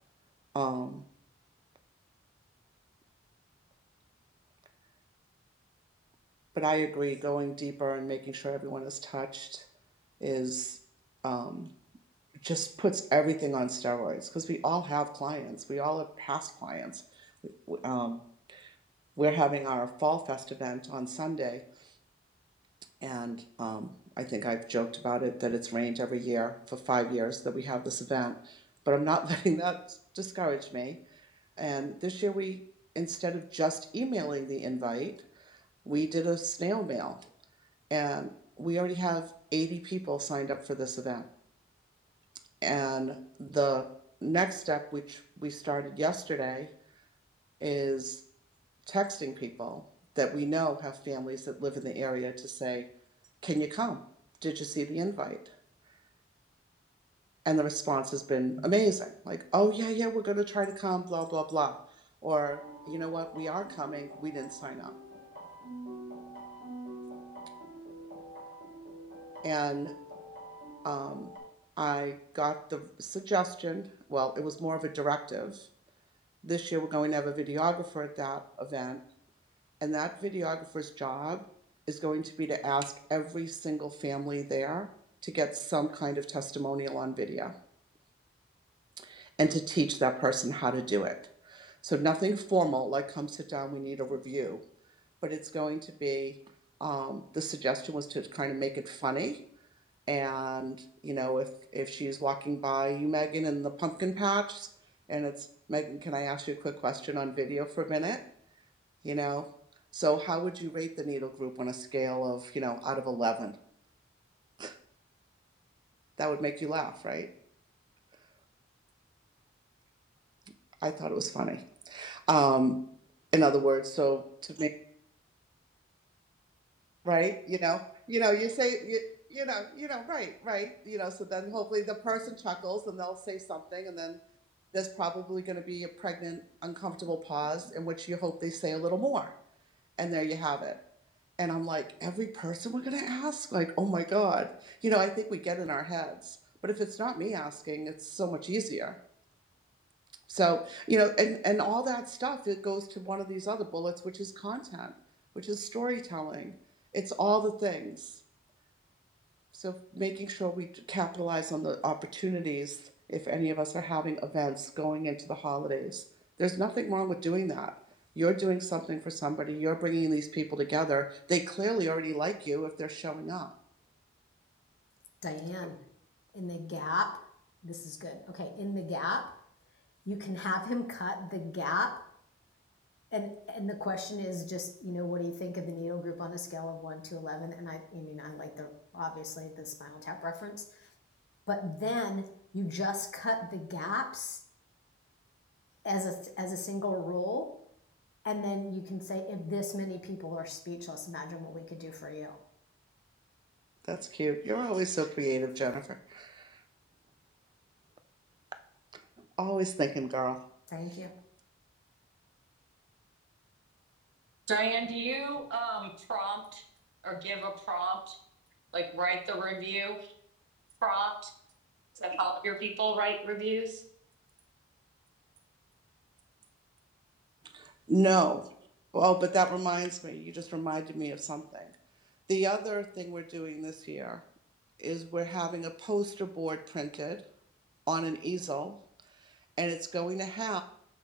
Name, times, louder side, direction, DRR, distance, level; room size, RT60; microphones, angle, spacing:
voice 1, 0.5-1.0 6.6-9.6 10.2-10.8 11.2-11.7 12.4-16.9 17.4-18.2 18.5-18.7 19.2-21.6 23.0-23.9 24.2-28.6 28.9-31.0 31.6-32.6 33.0-35.1 35.5-35.6 35.9-37.2 37.9-38.3 38.6-39.2 39.5-41.2 42.6-43.9 44.2-46.7 47.6-48.2 48.9-49.8 50.2-52.8 53.4-54.0 54.4-55.4 57.5-61.7 62.2-62.6 62.9-64.9 69.4-69.9 70.8-71.3 71.8-75.7 76.4-79.0 79.8-81.4 81.9-84.9 85.2-87.5 89.0-91.1 91.5-94.6 95.2-96.3 96.8-99.4 100.1-104.7 105.1-105.3 105.7-108.2 109.0-109.5 109.9-113.5 114.6-114.8 116.2-117.3 120.8-122.8 123.3-124.2 124.6-124.7 127.0-127.8 128.1-129.0 129.3-134.2 134.7-139.3 140.0-140.7 141.4-146.4 146.6-149.0 150.3-154.9 155.4-156.5 156.9-158.1 159.5-166.0 166.4-167.7 168.2-173.5 203.9-205.8 206.1-206.6 208.9-209.0 209.4-210.4 227.5-228.4 228.9-231.7 232.3-234.2 234.8-237.2 237.9-238.7 239.6-240.6, right 2 dB, 25° right, 10 dB, 0.3 m, -32 dB
sound 1, 62.5-71.4, right 1 dB, 55° right, 1.2 m, -46 dB
voice 2, 175.2-175.8 176.3-177.2 177.6-179.3 180.1-182.0 183.1-190.9 191.5-194.4 195.8-197.6 198.2-202.4 210.7-211.1, left 2 dB, 70° left, 7 dB, 0.7 m, -35 dB
voice 3, 214.5-216.6 217.0-218.2 218.7-220.0 220.8-221.3 222.0-223.8 229.3-229.4, right 3 dB, 85° right, 4 dB, 0.8 m, -32 dB
7.6 x 5.6 x 2.4 m, 0.66 s
head